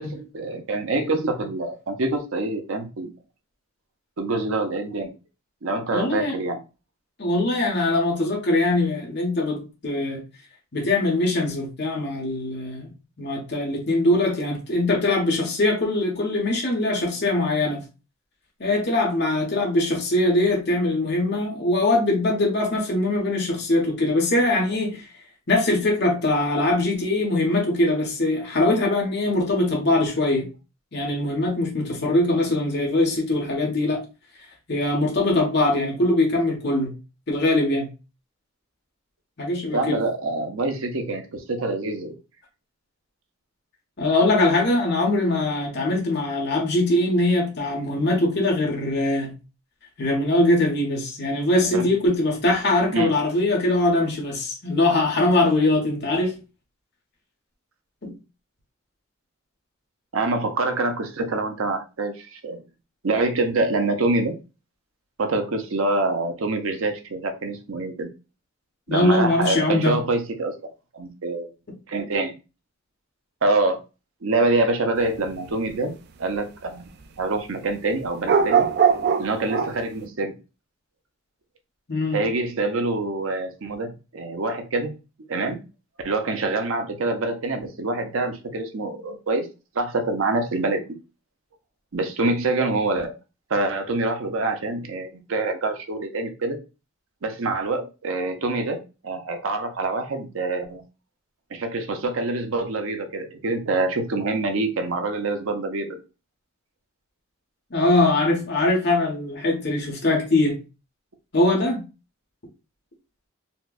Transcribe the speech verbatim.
كان ايه قصة في ال... كان في قصة ايه فاهم في في الجزء ده ولا ايه الدنيا؟ لو انت فاكر والله يعني. والله انا على ما اتذكر يعني ان انت بت بتعمل ميشنز وبتاع مع ال مع الاثنين دولت، يعني بت- انت بتلعب بشخصيه، كل كل ميشن لها شخصيه معينه. يعني تلعب مع تلعب بالشخصيه ديت تعمل المهمه، واوقات بتبدل بقى في نفس المهمه بين الشخصيات وكده. بس هي يعني ايه، نفس الفكره بتاع العاب جي تي ايه، مهمات وكده، بس حلاوتها بقى ان هي مرتبطه ببعض شويه. يعني المهمات مش متفرقه مثلا زي فايس سيتي والحاجات دي، لا، هي مرتبطه ببعض، يعني كله بيكمل كله في الغالب يعني، حاجه شبه يا عم كده. لا، فايس سيتي كانت قصتها لذيذة. انا اقول لك على حاجه، انا عمري ما اتعاملت مع العاب جي تي اي ان هي بتاع مهمات وكده، غير غير من اول جاتا في بس. يعني فايس سيتي بس كنت بفتحها اركب مم. العربيه كده واقعد امشي، بس اللي هو حرام عربيات، انت عارف. يا عم افكرك انا قصتها لو انت ما عرفتهاش. اللعبة دي بتبدأ لما تومي ده، بطل القصة اللي هو تومي فيرزاتشي، مش عارف كان اسمه ايه كده. لا لا، ما لما اعرفش ح- يا عم كانش هو في ده. فايس سيتي اصلا، كان في كان تاني. اه، اللعبة دي يا باشا بدأت لما تومي ده قال لك آه، هروح مكان تاني او بلد تاني، لان هو كان لسه خارج من السجن. امم. فيجي يستقبله آه، اسمه ده آه، واحد كده، تمام، اللي هو كان شغال معاه قبل كده في بلد تانية، بس الواحد ده مش فاكر اسمه كويس، راح سافر معاه نفس البلد دي، بس تومي اتسجن وهو لا. فتومي راح له بقى عشان آه، يبدأ يرجعه الشغل تاني وكده. بس مع الوقت آه، تومي ده آه، هيتعرف على واحد آه، مش فاكر اسمه، بس هو كان لابس بدلة بيضة كده. اكيد انت شفت مهمة ليه كان مع الراجل لابس بدلة بيضة. اه، عارف عارف، انا الحته دي شفتها كتير. هو ده.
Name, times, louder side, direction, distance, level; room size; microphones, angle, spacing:
voice 1, 0.0-3.1 4.2-5.1 5.6-6.6 39.7-42.2 51.6-51.9 52.9-53.1 60.1-62.6 63.0-64.4 65.2-68.1 68.9-70.6 70.9-71.5 71.9-72.4 73.4-73.8 74.2-75.9 76.2-76.9 77.2-78.7 79.2-80.3 82.1-84.9 85.3-85.6 86.0-89.5 89.7-90.9 91.9-93.1 93.5-96.6 97.2-100.8 101.5-106.0, right 2 dB, 80° right, 0.7 m, -25 dB
voice 2, 5.9-6.4 7.2-10.2 10.7-12.9 13.2-17.8 18.6-25.1 25.5-30.5 30.9-34.0 34.7-36.9 37.3-37.9 39.4-40.0 44.0-49.4 50.0-56.4 58.0-58.1 68.9-70.0 81.9-82.2 107.7-110.6 111.3-111.9, left 2 dB, 50° left, 1.1 m, -22 dB
sound 1, 75.0-75.2 76.3-76.4 77.2-77.3 78.2-79.8, right 7 dB, 50° right, 0.3 m, -21 dB
4.3 x 2.3 x 2.4 m
head